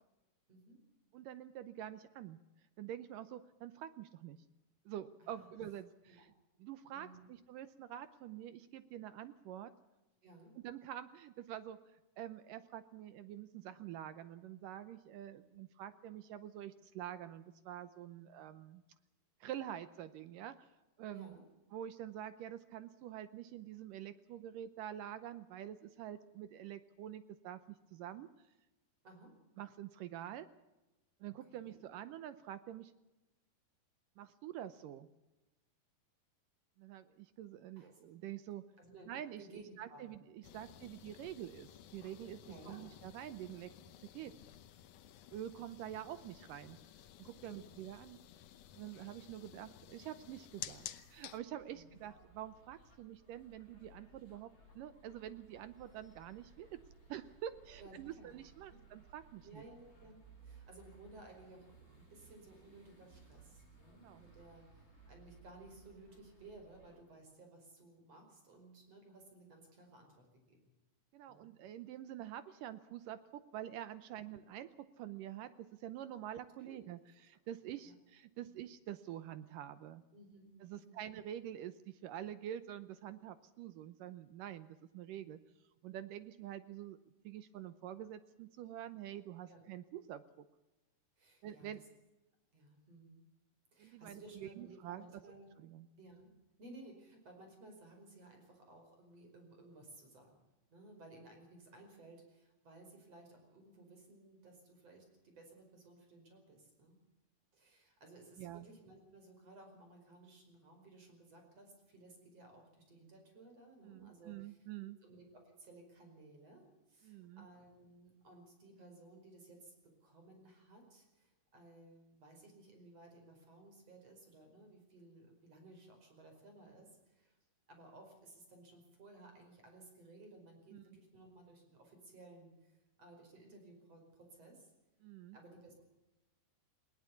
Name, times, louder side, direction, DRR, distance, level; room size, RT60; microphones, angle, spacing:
voice 1, 1.1-2.4 2.8-4.4 4.9-6.3 6.6-9.7 10.6-11.8 12.2-18.8 19.4-20.7 21.0-21.3 21.7-28.3 29.6-30.5 31.2-32.9 34.2-35.1 36.8-38.6 39.1-43.7 44.0-44.3 45.3-46.8 47.2-48.2 48.8-56.8 57.1-59.6 63.9-64.3 71.1-80.0 80.6-85.4 85.8-87.0 87.2-90.5 91.4-91.8 93.8-95.1 95.6-95.9 108.4-108.7 113.8-115.0 117.0-117.5 130.7-130.8 135.0-135.4, right 11 dB, 75° right, 13 dB, 2.0 m, -47 dB
voice 2, 5.2-5.5 6.1-6.2 6.9-7.3 10.2-10.5 15.3-15.4 21.1-21.4 29.0-29.3 31.5-31.8 37.8-38.0 38.8-39.1 39.4-40.2 40.5-40.9 42.4-42.9 47.4-47.7 51.7-51.9 57.8-58.4 58.6-58.8 59.4-70.7 71.3-71.6 74.1-74.2 76.6-76.8 77.8-77.9 78.4-78.5 80.1-81.0 89.5-89.6 91.2-91.7 92.5-93.2 93.7-95.5 96.0-96.3 96.6-100.3 100.7-107.0 107.5-114.6 115.0-116.6 116.9-119.7 120.0-127.4 127.7-134.7 135.3-135.8, right 2 dB, 40° right, 4 dB, 6.0 m, -58 dB
sound 1, 40.4-51.4, left 12 dB, 70° left, 2.0 m, -54 dB
sound 2, 50.5-67.0, right 3 dB, 15° left, 7.8 m, -62 dB
20.5 x 19.5 x 7.1 m, 1.0 s
omnidirectional pair, 4.6 m